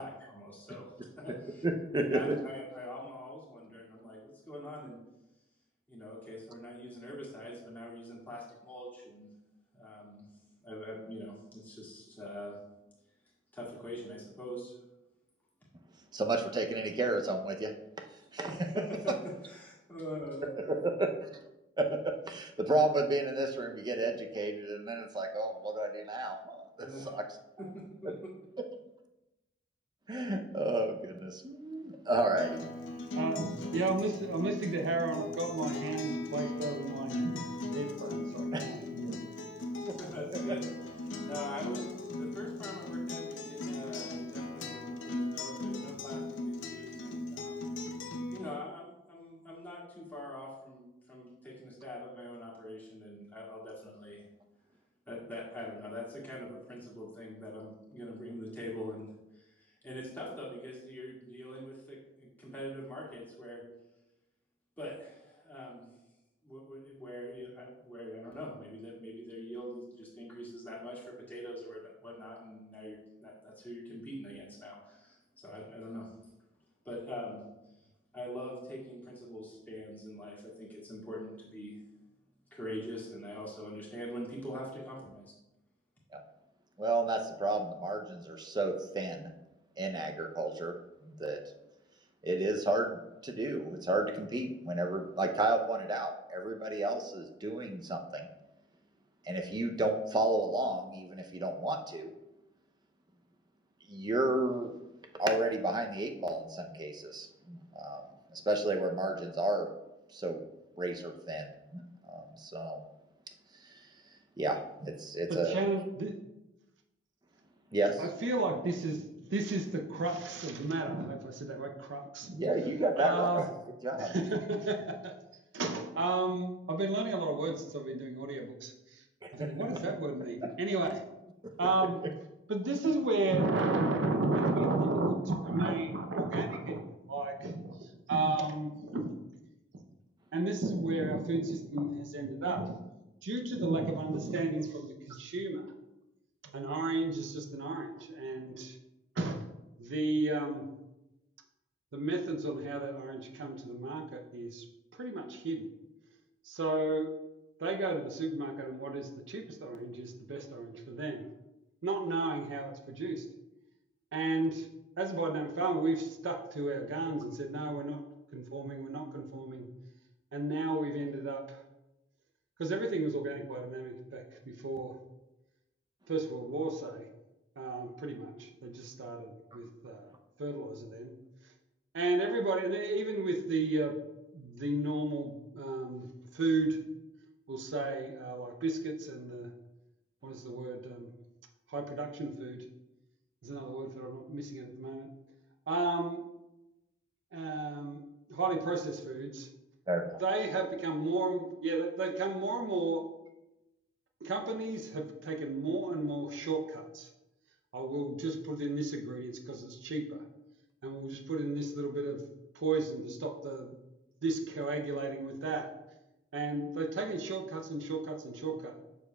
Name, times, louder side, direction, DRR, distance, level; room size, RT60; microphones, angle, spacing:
voice 1, 0.0-1.6 2.1-5.0 5.9-9.3 9.7-10.3 10.6-12.6 13.5-14.8 18.5-19.1 19.4-20.5 26.8-27.1 27.6-28.1 40.0-41.9 42.2-47.7 48.3-54.3 55.1-63.6 64.8-65.9 66.4-76.2 76.8-77.9 78.1-81.8 82.5-85.3, equal, 10° left, -7 dB, 1.8 m, -44 dB
voice 2, 1.6-2.3 16.1-17.7 18.3-18.8 20.7-21.3 21.8-27.2 30.1-32.6 38.5-38.6 39.9-40.0 86.1-86.2 86.8-89.3 89.8-90.7 91.0-91.4 92.2-98.3 99.2-102.1 103.9-104.7 105.2-108.0 108.3-109.7 110.1-110.4 110.8-112.8 113.6-113.8 114.4-115.6 117.7-118.0 122.3-123.5 123.8-124.1 129.2-129.5 131.4-131.5 199.9-200.2, right 2 dB, 25° right, 5 dB, 0.5 m, -32 dB
Acoustic guitar, 32.4-48.4, left 2 dB, 80° left, 0.6 m, -38 dB
voice 3, 33.1-37.5 37.7-39.2 115.3-116.1 118.0-122.4 123.0-123.5 124.0-125.1 125.5-129.0 129.3-131.0 131.6-132.0 132.5-139.1 139.7-139.8 140.3-142.8 143.2-145.7 146.4-148.8 149.2-149.5 149.8-150.7 151.9-154.6 155.0-155.7 156.4-157.1 157.6-161.3 161.8-163.3 164.1-164.7 165.0-168.0 168.3-169.6 170.3-171.6 172.6-175.0 176.1-177.1 177.6-180.1 180.4-181.1 181.9-183.9 184.3-186.1 186.3-186.8 187.5-189.5 190.2-191.1 191.7-192.6 193.4-195.1 195.7-196.2 197.3-198.0 198.3-199.5 200.2-203.0 204.2-207.1 207.7-210.2 210.8-212.2 212.5-213.7 214.2-215.7 216.3-218.8, right 2 dB, 75° right, 5 dB, 0.6 m, -33 dB
6.9 x 6.5 x 2.2 m, 0.94 s
head